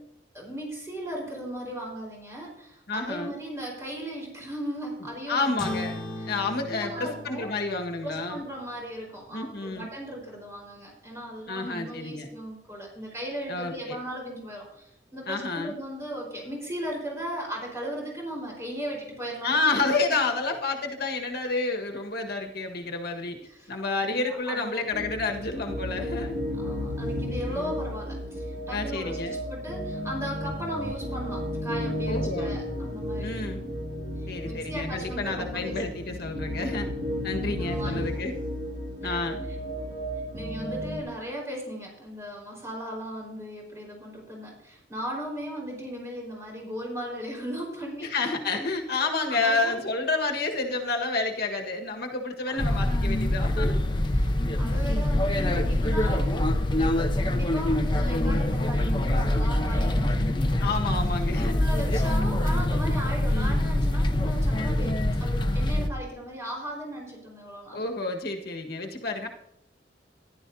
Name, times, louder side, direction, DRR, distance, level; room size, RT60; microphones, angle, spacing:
voice 1, 0.3-5.5 6.2-6.3 6.7-7.5 8.0-20.2 23.4-23.7 24.1-24.9 26.6-33.4 34.2-35.8 37.3-38.4 39.0-39.2 40.3-48.1 49.3-49.8 52.5-52.8 54.1-54.3 54.6-60.8 61.4-67.8, equal, 15° right, -1 dB, 4.6 m, -37 dB
voice 2, 2.9-3.3 5.3-5.9 6.3-8.4 9.3-9.9 11.5-12.3 13.5-14.0 15.3-15.7 19.4-23.4 23.7-26.4 27.5-27.8 28.7-29.4 32.1-32.6 33.2-33.7 34.3-36.9 37.2-38.3 39.0-39.5 48.0-53.8 60.6-61.6 63.3-63.6 67.7-69.3, left 3 dB, 60° left, 2 dB, 1.5 m, -29 dB
sound 1, 5.6-10.4, left 1 dB, 5° left, 2.3 m, -39 dB
sound 2, 24.9-41.0, equal, 45° right, 2.4 m, -33 dB
sound 3, 52.6-65.9, left 1 dB, 25° left, 0.9 m, -24 dB
14.5 x 11.5 x 2.7 m, 0.78 s
head